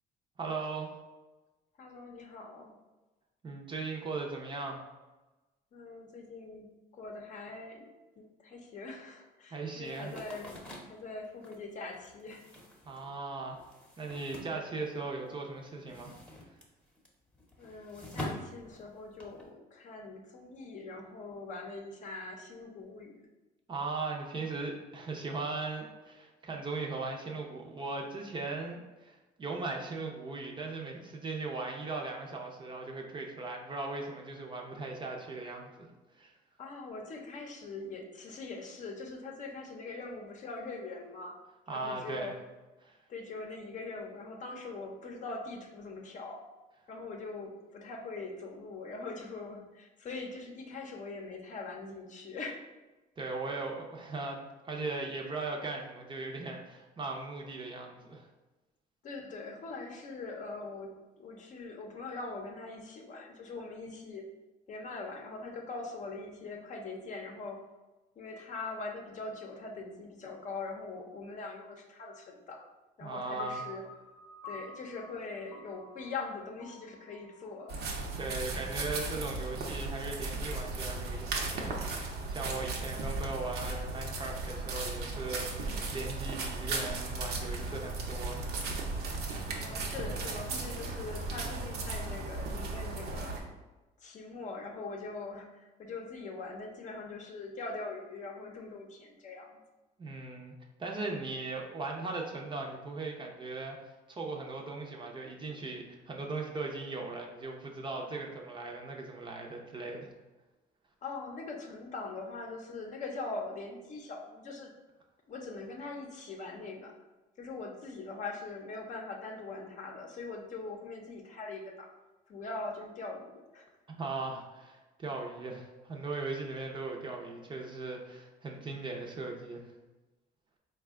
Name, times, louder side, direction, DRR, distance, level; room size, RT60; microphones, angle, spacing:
voice 1, 0.4-0.9 3.4-4.8 9.5-10.1 12.9-13.6 14.0-16.2 23.7-35.9 36.1-36.3 41.7-42.3 42.8-43.0 53.2-58.2 73.0-73.6 78.2-88.5 100.0-100.5 100.8-110.1 123.9-129.7, right 3 dB, 30° right, 1 dB, 0.6 m, -38 dB
voice 2, 1.8-2.8 5.7-6.7 6.9-10.5 10.9-12.4 17.6-23.2 36.6-41.4 41.7-42.4 43.1-46.4 46.9-52.6 59.0-64.3 64.7-67.6 68.2-72.7 73.0-73.9 74.5-77.7 89.4-93.4 94.0-99.6 111.0-114.7 115.3-116.9 117.4-121.9 122.3-123.7, left 3 dB, 45° left, 2 dB, 0.7 m, -42 dB
sound 1, 9.8-15.3 15.6-19.5, left 1 dB, 5° left, 0.8 m, -46 dB
sound 2, 73.4-79.8, left 1 dB, 85° left, 0.6 m, -49 dB
sound 3, 77.7-93.4, right 3 dB, 70° right, 0.7 m, -36 dB
4.1 x 2.2 x 3.5 m, 1.1 s
cardioid pair, 110°, 17 cm